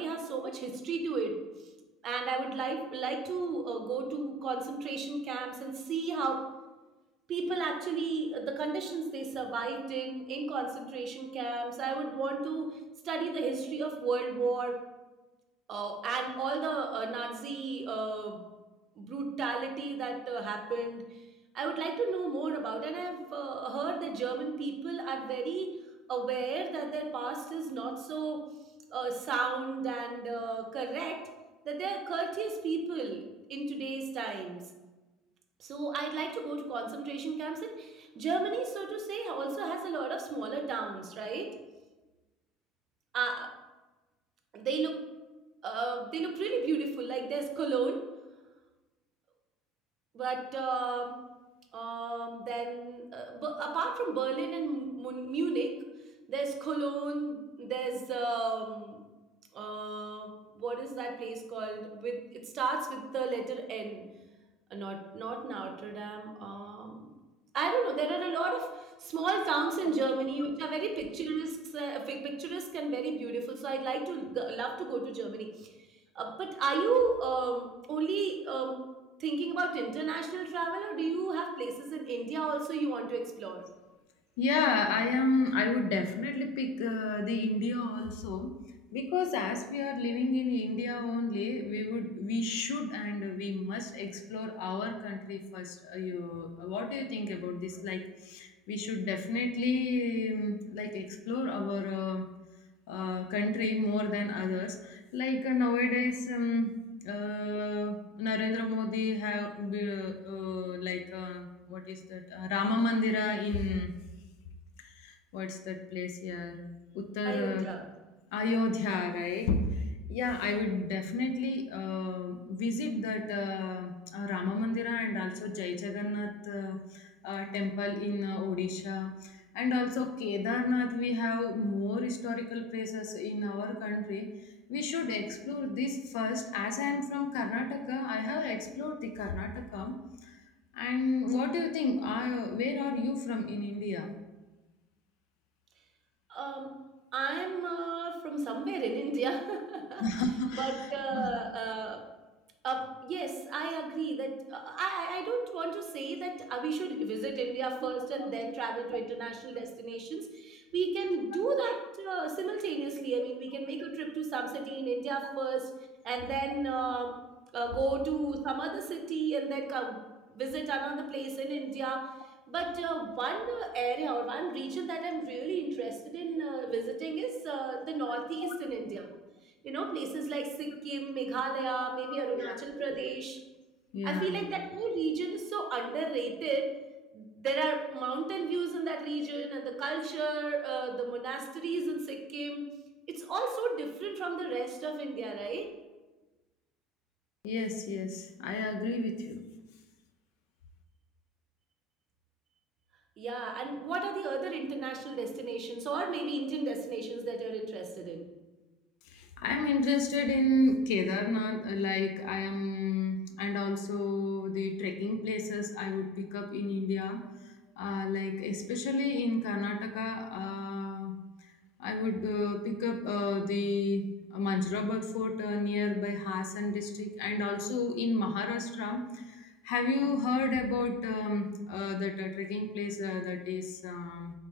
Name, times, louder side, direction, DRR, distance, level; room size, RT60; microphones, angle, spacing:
voice 1, 0.0-1.4 2.0-6.4 7.3-12.7 13.0-14.7 15.7-18.4 19.0-21.0 21.5-25.7 26.1-28.4 28.9-31.2 31.6-33.2 33.5-34.6 35.6-41.5 43.1-43.5 44.5-45.0 45.6-48.0 50.1-51.2 51.7-55.7 56.3-59.0 59.5-64.0 64.7-67.1 67.5-75.7 76.1-78.7 79.2-83.6 117.2-117.8 146.3-146.7 147.1-150.0 150.5-152.0 152.6-165.7 166.0-167.1 167.5-170.0 170.3-172.1 172.5-179.1 179.6-183.4 184.0-186.7 187.1-192.6 193.1-195.7 203.2-208.3, right 4 dB, 40° right, 4 dB, 0.6 m, -34 dB
voice 2, 84.4-88.5 88.9-102.3 102.9-106.7 107.0-113.9 114.8-116.6 116.9-117.7 118.3-134.3 134.7-139.9 140.2-140.4 140.7-144.2 150.0-151.3 156.9-157.0 158.2-158.3 178.4-178.6 181.8-182.9 183.9-184.4 197.4-199.4 209.1-217.2 217.8-221.1 221.8-224.0 224.3-234.3, left 3 dB, 90° left, 7 dB, 0.4 m, -32 dB
3.6 x 3.2 x 4.1 m, 1.2 s
cardioid pair, 150°, 0 cm